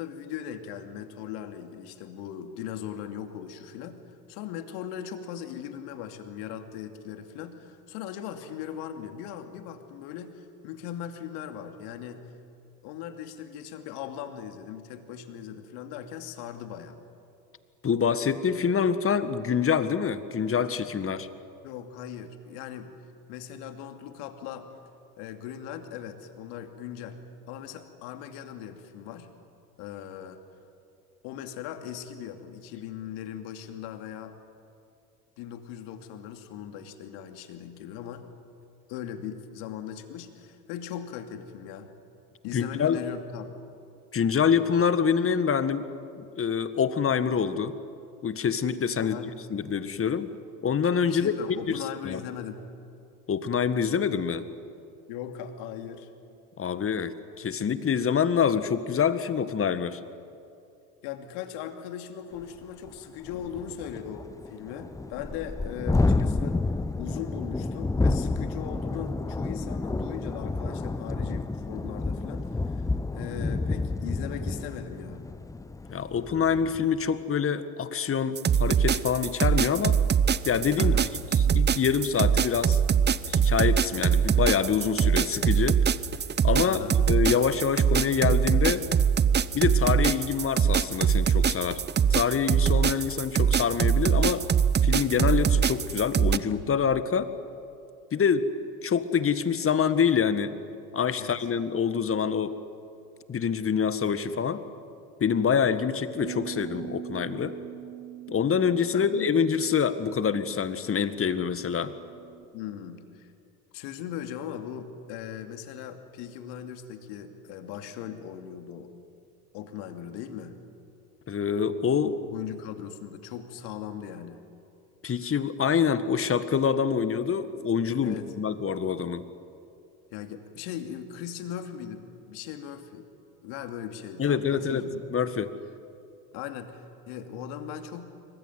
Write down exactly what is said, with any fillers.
Bir videoya denk geldim meteorlarla ilgili, işte bu dinozorların yok oluşu filan. Sonra meteorlara çok fazla ilgi duymaya başladım, yarattığı etkileri filan. Sonra acaba filmleri var mı diye bir, bir baktım, böyle mükemmel filmler var. Yani onlar da işte geçen bir ablamla izledim, bir tek başıma izledim filan derken sardı bayağı. Bu bahsettiğim filmler muhtemelen güncel değil mi? Güncel çekimler. Yok, hayır. Yani mesela Don't Look Up'la e, Greenland, evet onlar güncel. Ama mesela Armageddon diye bir film var. Ee, o mesela eski bir yapım. iki binlerin başında veya bin dokuz yüz doksanların sonunda, işte yine aynı şeye denk geliyor ama öyle bir zamanda çıkmış ve çok kaliteli film ya. İzlemeni Güncel, öneriyorum tabii. güncel yapımlarda benim en beğendiğim e, Oppenheimer oldu. Bu kesinlikle sen Güzel. izlemişsindir diye düşünüyorum. Ondan önce de İzledim. Oppenheimer'ı Oppenheimer var. izlemedim. Oppenheimer izlemedin mi? Yok, hayır. Abi kesinlikle izlemen lazım. Çok güzel bir film Oppenheimer. Ya birkaç arkadaşımla konuştuğumda çok sıkıcı olduğunu söyledi o filmi. Ben de e, açıkçası uzun bulmuştum ve sıkıcı olduğunu çoğu insandan duyunca da, arkadaşlarım harici forumlarda falan e, pek izlemek istemedim ya. Ya Oppenheimer filmi çok böyle aksiyon, hareket falan içermiyor ama ya dediğim gibi ilk yarım saati biraz hikaye kısmı, yani bir bayağı bir uzun sürüyor, sıkıcı. Ama e, yavaş yavaş konuya geldiğinde, bir de tarihe ilgin varsa aslında seni çok sarar. Tarihe ilgisi olmayan insanı çok sarmayabilir ama filmin genel yapısı çok güzel, oyunculuklar harika. Bir de çok da geçmiş zaman değil yani. Einstein'ın olduğu zaman, o Birinci Dünya Savaşı falan benim bayağı ilgimi çekti ve çok sevdim Oppenheimer'ı. Ondan öncesinde de Avengers'ı bu kadar yükselmiştim, Endgame'de mesela. Hmm. Sözünü böleceğim ama bu e, mesela Peaky Blinders'daki e, başrol oynuyordu o Oppenheimer'ı, değil mi? Ee, o Oyuncu kadrosunda çok sağlamdı yani. Peaky, aynen o şapkalı adam oynuyordu. Oyunculuğu Evet. mükemmel bu arada o adamın. Ya ge- şey e, Christian Murphy miydi? Bir şey Murphy. Galiba böyle bir şeydi. Evet Tam evet evet hatırlamıyorum. Murphy. Aynen. E, o adam ben çok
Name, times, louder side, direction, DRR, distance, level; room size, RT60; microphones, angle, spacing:
voice 1, 0.0-4.0 4.3-12.2 12.8-17.0 21.6-22.9 23.3-24.7 25.2-27.2 27.5-29.3 29.8-30.4 31.2-34.4 35.4-38.3 38.9-41.9 42.4-43.5 49.0-49.3 51.1-52.6 55.1-56.1 61.0-66.6 67.0-75.3 80.8-81.1 86.6-87.0 101.2-101.5 108.9-109.3 112.5-113.3 113.7-118.9 119.5-120.6 122.0-124.4 128.0-128.3 130.1-133.1 133.4-135.0 136.3-138.1, left 9 dB, 60° left, 7 dB, 2.7 m, -39 dB
voice 2, 17.8-21.3 42.5-43.0 44.1-45.9 46.2-47.7 48.2-49.2 49.5-50.3 50.6-51.3 51.7-52.2 53.3-54.4 56.6-60.0 75.9-80.0 80.4-81.0 81.5-82.8 83.3-85.8 86.4-88.9 89.5-91.8 92.1-94.5 94.8-97.3 98.1-98.5 98.8-100.5 100.9-102.5 103.3-104.6 105.2-107.6 108.3-111.9 121.3-122.1 125.0-129.3 134.2-134.8 135.1-135.5, left 7 dB, 30° left, 12 dB, 1.8 m, -26 dB
Thunderstorm, 62.4-62.5 62.9-63.0 63.3-76.9, left 3 dB, 5° left, 0.7 m, -30 dB
sound 1, 78.4-96.4, right 7 dB, 20° right, 0.8 m, -23 dB
sound 2, 106.2-112.5, right 14 dB, 65° right, 1.5 m, -43 dB
26.5 x 24.0 x 9.4 m, 2.6 s
hypercardioid pair, 70°, 45 cm